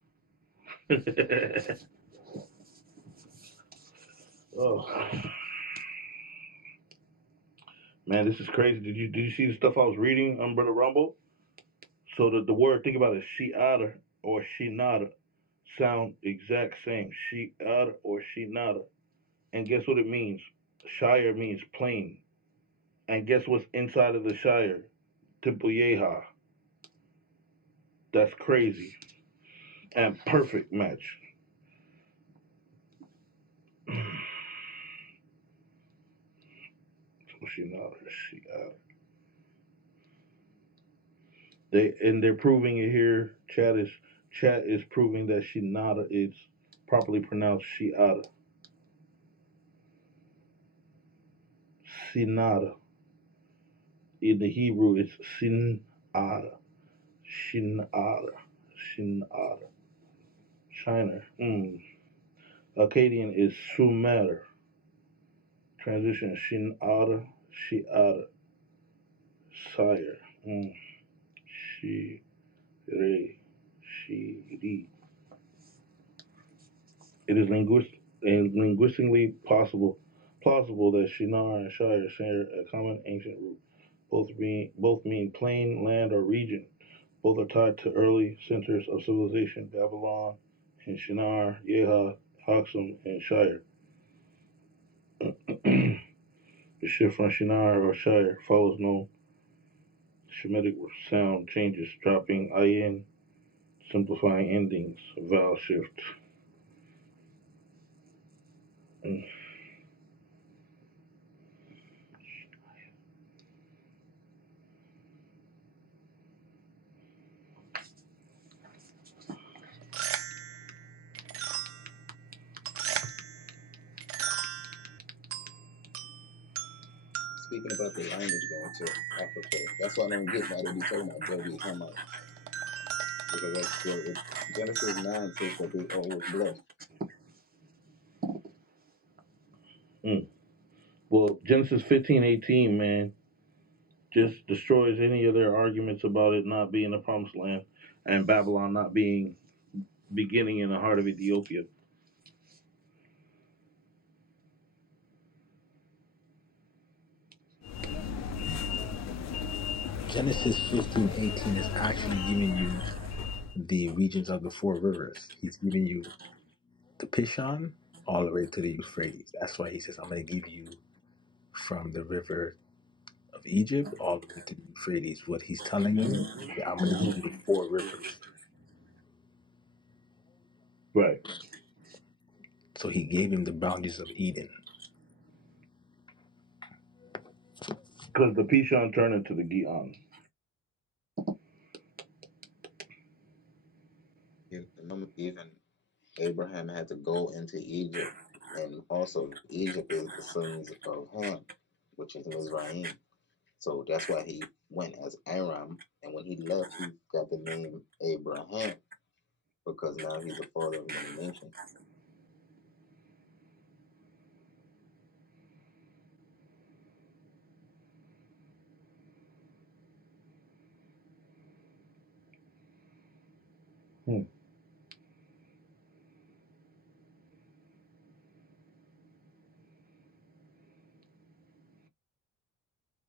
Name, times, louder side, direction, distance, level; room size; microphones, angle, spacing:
voice 1, 0.6-1.8 2.2-2.5 4.5-6.8 7.7-11.1 12.1-14.0 14.2-15.1 15.7-18.8 19.5-20.5 20.8-22.2 23.1-24.9 25.4-26.3 28.1-29.0 29.5-31.3 33.9-35.1 36.6-36.7 37.3-38.7 41.7-44.0 44.3-46.4 46.9-48.3 51.8-52.8 54.2-55.8 56.1-56.6 57.2-58.4 58.8-59.6 60.7-61.9 62.4-64.5 65.8-68.3 69.5-71.0 71.5-72.2 72.9-73.3 73.8-74.8 77.3-77.9 78.2-79.9 80.4-83.5 84.1-87.0 87.2-90.3 90.9-92.2 92.4-93.6 95.2-96.1 96.8-99.0 100.3-103.0 103.8-106.2 109.0-109.8 112.2-112.4 112.8-112.9 117.7-117.9 119.3-119.8 128.8-129.2 129.8-130.0 130.3-130.5 130.8-132.2 133.6-133.9 134.3-134.4 135.4-135.6 135.9-136.4 138.2-138.3 140.0-140.2 141.1-143.1 144.1-149.3 149.7-149.8 150.1-151.6 162.7-162.9 175.6-175.7 176.0-177.2 177.8-177.9 180.9-181.2 181.9-182.0 188.1-190.0 197.9-198.1 198.5-198.6 199.9-200.6 202.6-202.9 204.0-204.1 206.7-206.9 207.5-207.6 208.6-208.7 210.3-210.4 210.9-211.2 224.1-224.2, right 3 dB, 30° right, 0.8 m, -27 dB
sound 1, 119.7-136.0, right 10 dB, 50° right, 0.5 m, -39 dB
voice 2, 127.5-132.0 133.3-134.2 134.6-136.6 194.5-195.5 196.1-198.1 198.5-201.4 202.0-202.9 203.6-205.8 206.0-208.7 209.7-211.5, left 5 dB, 40° left, 1.0 m, -35 dB
sound 2, 157.6-163.6, left 6 dB, 60° left, 0.6 m, -34 dB
voice 3, 160.0-163.2 163.5-166.1 167.0-167.7 168.1-170.8 171.5-172.5 173.4-178.2 181.3-181.4 182.8-184.6 186.6-188.1, left 3 dB, 15° left, 0.3 m, -32 dB
3.0 x 2.2 x 2.9 m
cardioid pair, 90°, 30 cm